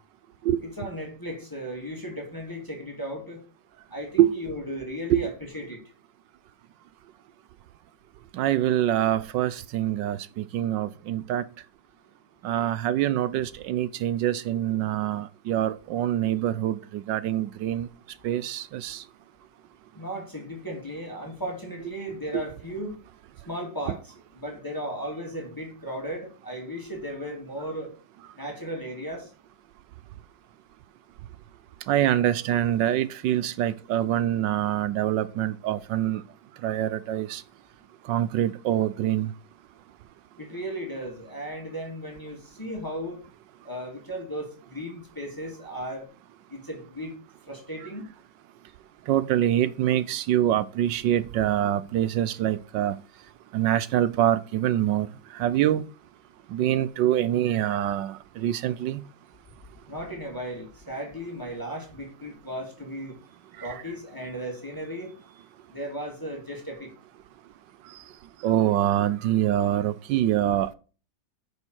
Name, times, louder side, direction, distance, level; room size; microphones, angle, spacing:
voice 1, 0.6-3.4 3.9-5.8 19.9-23.0 23.5-27.9 28.4-29.3 40.4-43.2 43.6-46.1 46.5-47.2 47.5-48.1 59.9-63.2 63.6-65.4 65.7-66.9, equal, 10° left, 2.4 m, -36 dB
voice 2, 8.3-11.5 12.4-17.9 18.2-19.0 22.3-22.4 31.9-36.2 36.6-37.4 38.0-39.3 49.1-53.0 53.5-55.9 56.5-59.0 63.6-63.7 67.9-68.0 68.4-70.8, right 12 dB, 75° right, 1.2 m, -25 dB
9.4 x 5.4 x 6.2 m
omnidirectional pair, 2.1 m